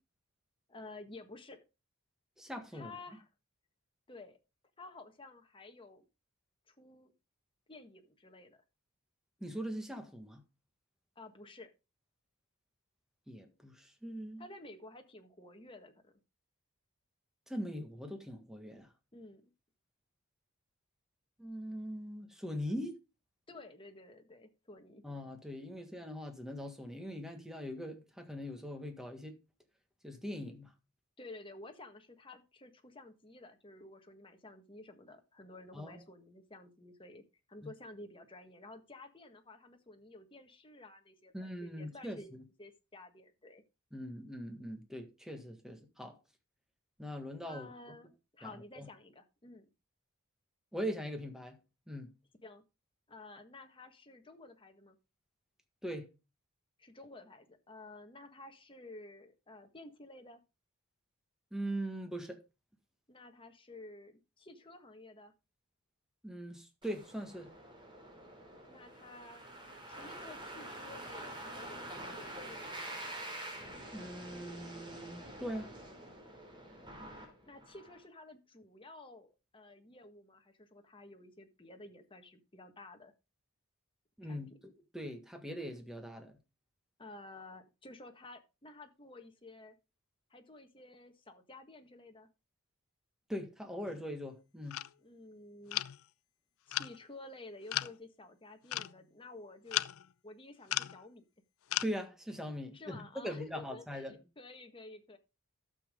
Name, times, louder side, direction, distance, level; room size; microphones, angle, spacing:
voice 1, 0.7-1.6 2.7-3.3 4.1-4.4 4.8-6.0 6.7-7.1 7.7-8.6 11.1-11.7 14.4-16.1 19.1-19.4 23.5-25.0 31.2-37.2 37.5-42.3 42.6-43.6 47.5-49.7 52.4-52.6 53.1-55.0 56.8-60.4 63.1-65.3 68.7-69.4 69.9-73.1 77.4-83.1 84.2-84.5 87.0-89.7 90.3-92.3 95.0-95.8 96.7-99.9 100.2-101.2 102.7-105.2, left 2 dB, 25° left, 1.5 m, -52 dB
voice 2, 2.4-2.9 9.4-10.4 13.3-14.4 17.5-18.9 21.4-22.9 25.0-29.4 30.0-30.7 35.7-36.0 41.3-42.2 43.9-46.2 47.0-47.7 48.4-48.9 50.7-51.6 51.9-52.1 55.8-56.1 61.5-62.4 66.2-67.5 73.9-75.7 84.2-86.4 93.3-94.8 101.8-103.0 103.2-104.1, equal, ahead, 1.6 m, -41 dB
sound 1, 66.8-78.0, right 1 dB, 20° right, 3.0 m, -47 dB
sound 2, 93.9-94.0 94.7-94.9 95.7-96.0 96.7-97.0 97.7-98.0 98.7-98.9 99.7-100.1 100.7-101.0 101.7-101.9, left 14 dB, 65° left, 0.4 m, -35 dB
13.0 x 7.2 x 3.7 m
head